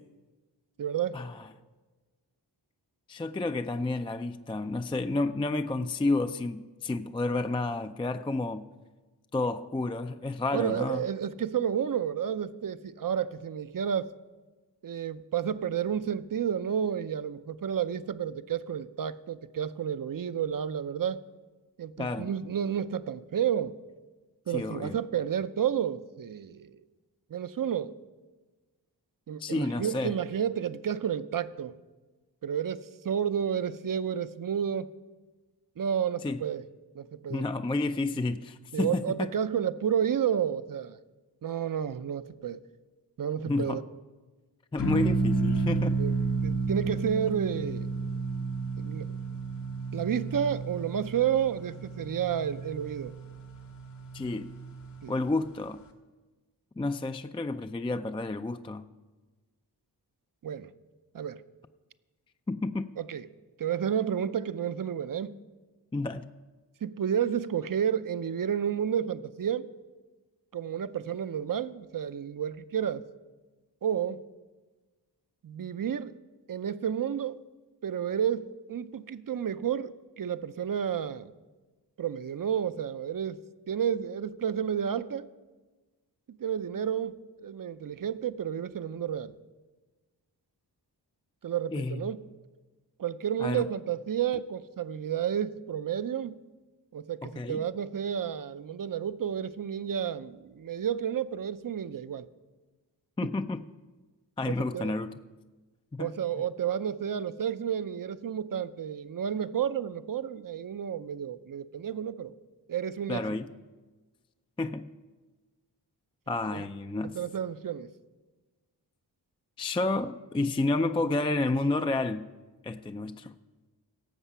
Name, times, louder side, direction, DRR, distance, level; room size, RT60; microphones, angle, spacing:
voice 1, 0.8-1.2 10.5-14.1 14.8-21.2 21.8-23.8 24.5-26.8 27.3-27.9 29.3-31.7 32.4-34.9 35.8-36.6 36.9-37.4 38.7-41.0 41.4-42.6 43.2-43.8 46.0-46.2 46.4-47.9 48.8-49.1 49.9-53.1 55.0-55.2 60.4-60.7 61.1-61.4 63.0-63.3 63.6-65.3 66.8-69.7 70.5-73.1 73.8-74.2 75.4-76.1 76.5-77.4 77.8-81.3 82.0-83.4 83.7-85.3 86.4-89.3 91.4-92.2 93.0-96.4 96.9-102.3 103.2-103.3 104.4-104.9 106.0-112.3 112.7-113.4 116.5-116.6 117.1-117.9, right 8 dB, 50° right, 14 dB, 0.6 m, -31 dB
voice 2, 3.1-8.7 9.3-11.0 22.0-22.3 24.5-25.0 29.4-30.1 36.2-36.4 37.3-39.3 43.5-43.8 44.7-46.0 54.1-54.5 55.1-55.8 56.8-58.8 62.5-62.9 65.9-66.2 91.7-92.1 93.4-93.7 97.2-97.6 103.2-103.6 104.4-105.1 105.9-106.1 113.1-113.5 114.6-114.9 116.3-117.2 119.6-122.3 122.6-123.3, left 2 dB, 15° left, 9 dB, 0.4 m, -30 dB
sound 1, 44.8-55.3, right 3 dB, 75° left, 1.7 m, -32 dB
17.0 x 7.3 x 5.5 m, 1.3 s
cardioid pair, 55°, 43 cm